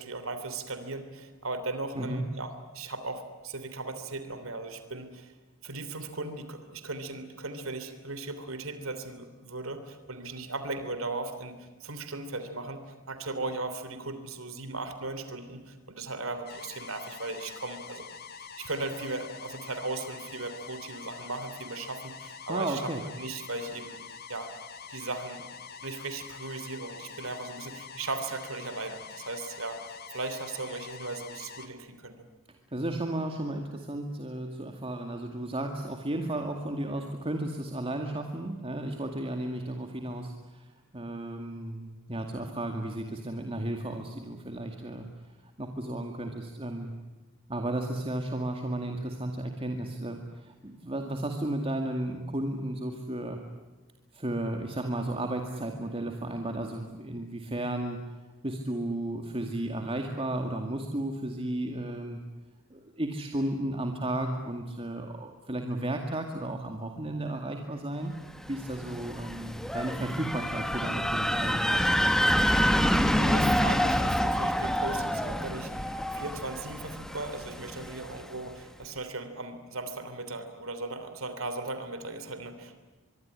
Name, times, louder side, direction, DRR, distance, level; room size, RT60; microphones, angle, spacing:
voice 1, 0.0-5.3 5.6-18.1 18.4-22.8 23.2-24.0 24.3-24.5 24.9-25.5 25.8-32.3 73.2-82.8, right 2 dB, 75° right, 10 dB, 3.2 m, -37 dB
sound 1, 16.5-31.7, left 6 dB, 50° left, 1.9 m, -45 dB
voice 2, 22.5-23.0 32.7-40.7 40.9-45.1 45.6-46.9 47.5-53.4 54.1-58.0 58.4-62.2 62.7-68.1 68.5-72.0, right 1 dB, 25° right, 4 dB, 2.2 m, -34 dB
sound 2, 68.4-78.2, equal, ahead, 1.3 m, -27 dB
24.0 x 24.0 x 9.9 m, 1.2 s
head